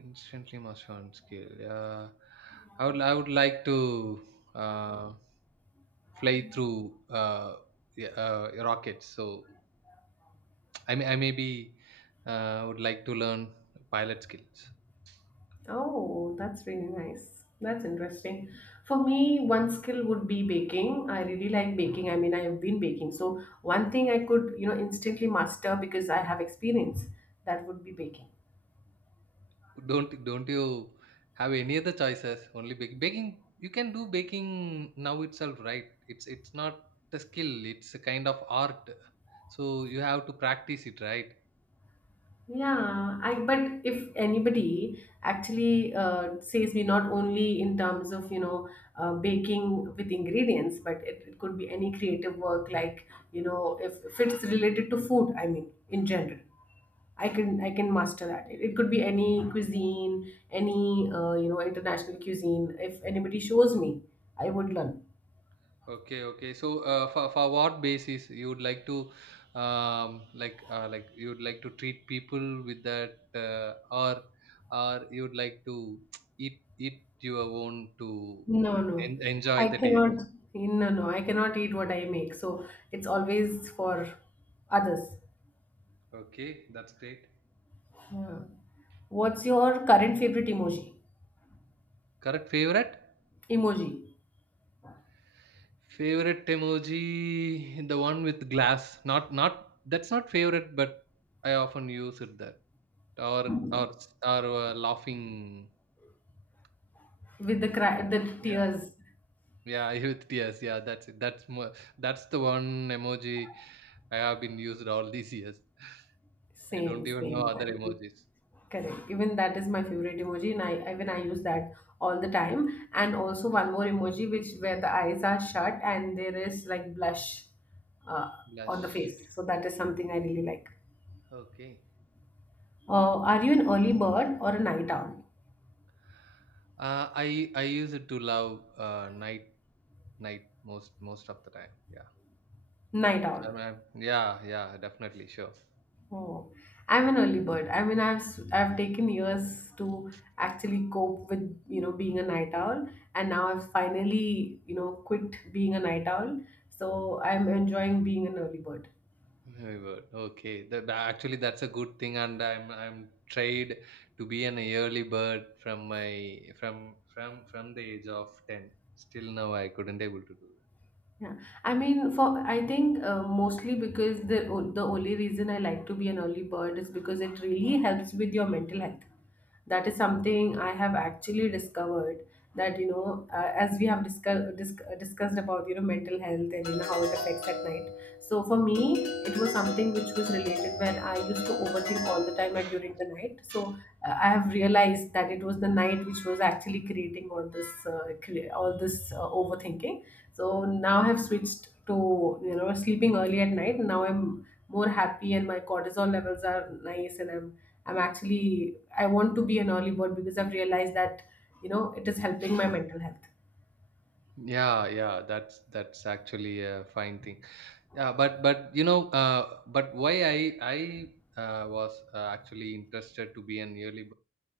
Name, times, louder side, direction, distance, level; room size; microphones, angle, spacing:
voice 1, 0.0-4.3 4.5-5.2 6.2-7.6 8.0-9.4 10.9-13.6 13.9-14.7 29.8-30.9 31.4-35.9 36.3-36.8 37.1-39.0 39.6-41.3 65.9-74.2 74.7-76.0 76.4-76.5 76.8-76.9 77.2-78.4 79.0-80.0 86.1-87.2 92.2-93.1 96.0-101.0 101.4-102.5 103.2-103.9 104.2-105.7 108.4-108.6 109.7-115.5 115.8-116.0 116.7-118.1 128.5-129.0 131.3-131.8 136.8-139.5 140.2-142.0 143.4-145.5 159.5-168.7 169.1-170.5 192.6-192.8 193.5-193.6 214.4-224.1, right 6 dB, 50° right, 0.4 m, -32 dB
voice 2, 15.7-17.3 17.6-27.1 27.5-28.2 42.5-56.4 57.2-64.0 64.4-65.0 78.5-79.1 79.6-80.3 80.5-84.2 84.7-85.2 88.0-88.6 89.1-90.9 93.5-94.1 94.8-94.9 103.5-103.8 107.4-108.9 116.7-117.9 118.7-121.7 122.0-127.4 128.1-130.6 132.9-135.2 142.9-143.5 146.1-146.5 146.9-156.4 156.8-158.8 171.2-179.0 179.7-182.2 182.5-200.0 200.4-201.6 201.9-204.4 204.7-207.5 207.9-211.2 211.6-213.1, left 1 dB, 10° left, 0.4 m, -29 dB
sound 1, 186.6-188.3 188.7-192.7, left 3 dB, 90° left, 0.8 m, -35 dB
7.9 x 5.1 x 2.3 m
head